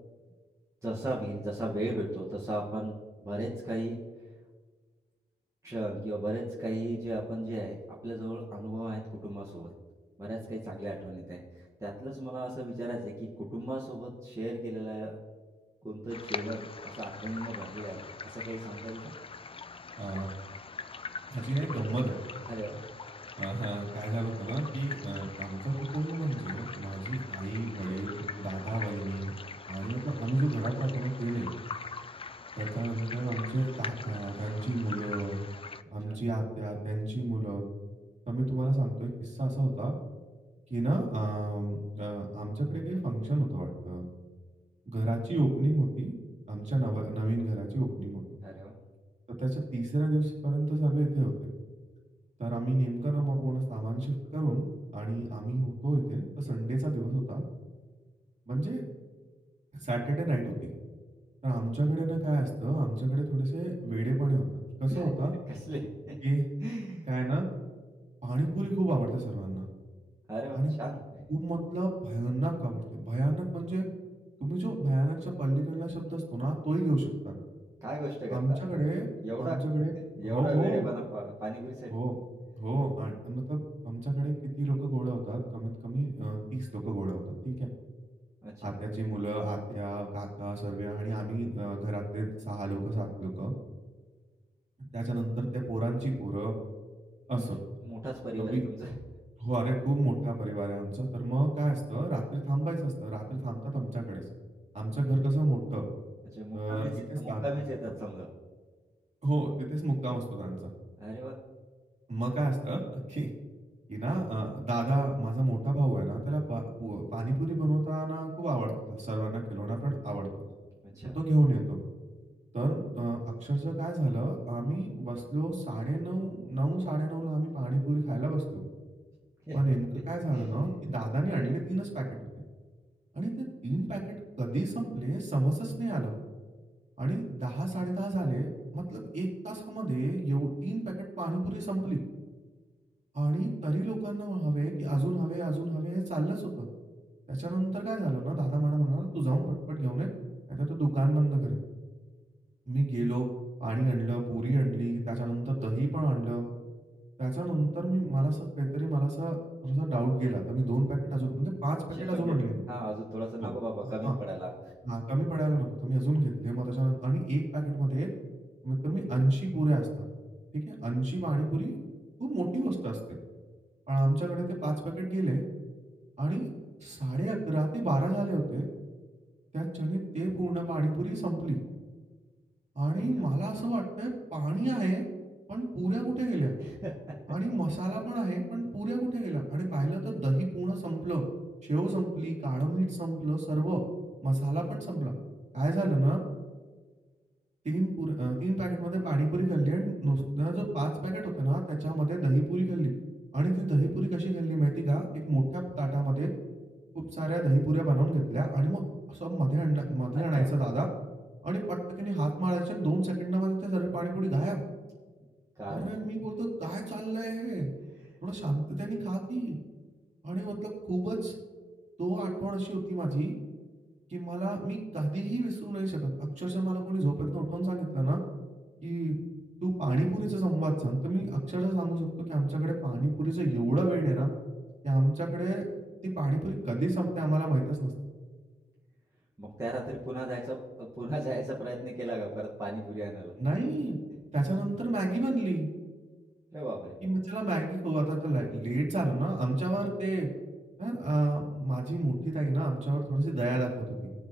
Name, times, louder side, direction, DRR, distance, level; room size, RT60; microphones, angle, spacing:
voice 1, 0.8-2.9 3.2-4.0 5.6-7.8 8.0-9.7 10.2-15.2 15.8-19.1 22.5-22.8 36.1-36.2 48.4-48.8 64.8-66.1 66.6-67.1 70.3-71.0 77.8-78.9 79.2-79.6 80.2-81.9 88.4-88.7 97.3-97.5 97.8-98.9 106.2-108.3 111.0-111.4 120.8-121.1 129.5-129.6 130.3-130.7 162.0-162.3 162.7-164.7 183.2-183.3 186.6-186.9 210.3-210.5 215.5-215.9 218.1-218.2 239.4-243.4 246.5-246.9, right 1 dB, 15° right, -6 dB, 1.7 m, -36 dB
sound 1, 16.1-35.8, left 4 dB, 30° left, 0.4 m, -43 dB
voice 2, 20.0-20.3 21.3-22.2 23.4-29.3 29.7-31.5 32.6-35.4 35.9-37.6 38.3-39.9 40.7-44.0 44.9-46.1 46.5-48.2 49.3-51.5 52.4-54.6 54.9-57.4 58.5-58.8 59.8-60.7 61.4-65.3 66.2-66.5 67.1-67.5 68.2-69.7 70.5-70.7 71.3-73.8 74.4-77.3 78.3-79.1 79.4-79.9 80.2-80.8 81.9-82.2 82.6-87.7 88.6-93.5 94.8-96.5 97.3-97.6 98.4-98.6 99.4-104.2 104.7-105.8 106.5-107.4 109.2-110.7 112.1-113.3 113.9-120.3 121.1-121.8 122.5-128.6 129.5-132.0 133.1-133.3 133.6-136.1 137.0-142.0 143.1-146.7 147.3-150.1 150.5-151.6 152.7-153.3 153.6-156.4 157.2-159.4 159.6-162.6 163.4-163.5 163.8-164.2 164.8-168.1 168.6-170.1 170.7-171.8 172.2-173.2 173.9-175.4 176.2-176.5 176.8-178.7 179.5-181.6 182.7-185.0 185.5-186.5 187.3-191.2 191.6-193.8 194.2-195.1 195.5-196.2 197.6-202.9 203.3-206.3 206.9-208.8 209.1-210.9 211.4-214.6 215.7-217.7 218.2-219.6 220.2-221.3 222.0-223.3 224.1-228.2 228.8-229.2 229.6-234.3 234.8-235.7 236.0-237.9 243.4-244.0 244.3-245.7 247.0-250.3 250.8-254.1, right 2 dB, 40° right, -2 dB, 2.8 m, -30 dB
19.5 x 6.9 x 3.1 m, 1.4 s
wide cardioid pair, 110°, 18 cm